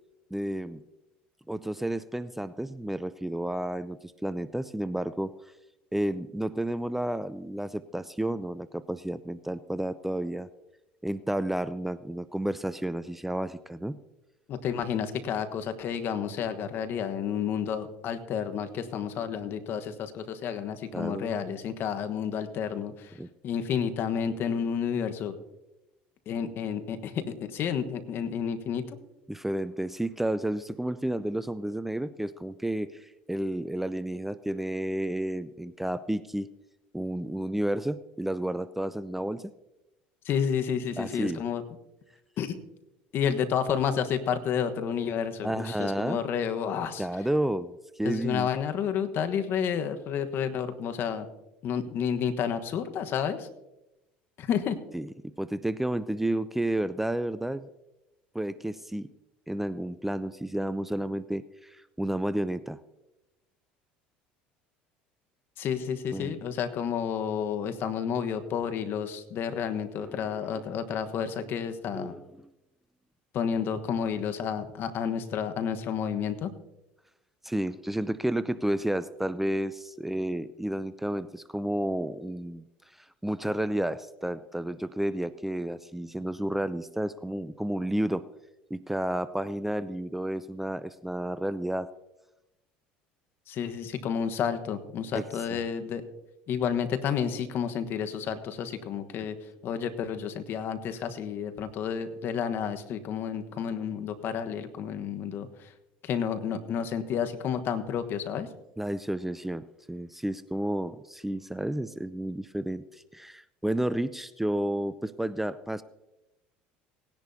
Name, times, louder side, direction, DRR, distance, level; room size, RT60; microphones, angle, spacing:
voice 1, 0.3-0.8 1.5-5.3 5.9-10.5 11.0-14.0 20.9-21.3 23.2-23.3 29.3-36.5 36.9-39.4 41.0-41.4 45.4-46.2 47.0-48.5 54.9-57.7 58.3-59.1 59.5-62.8 66.1-66.4 70.0-70.6 71.9-72.5 77.4-82.6 83.0-88.2 88.7-91.9 95.1-95.6 108.8-115.8, right 1 dB, 5° right, 15 dB, 0.5 m, -31 dB
voice 2, 14.5-23.1 23.4-25.3 26.3-29.0 40.2-41.6 42.4-42.5 43.1-47.1 48.0-51.3 51.6-53.5 54.4-54.8 65.6-72.1 73.3-76.5 93.5-96.0 96.5-99.4 99.6-105.7 106.0-108.5, left 7 dB, 55° left, 8 dB, 1.3 m, -30 dB
18.5 x 10.5 x 2.8 m, 0.94 s
hypercardioid pair, 80°, 5 cm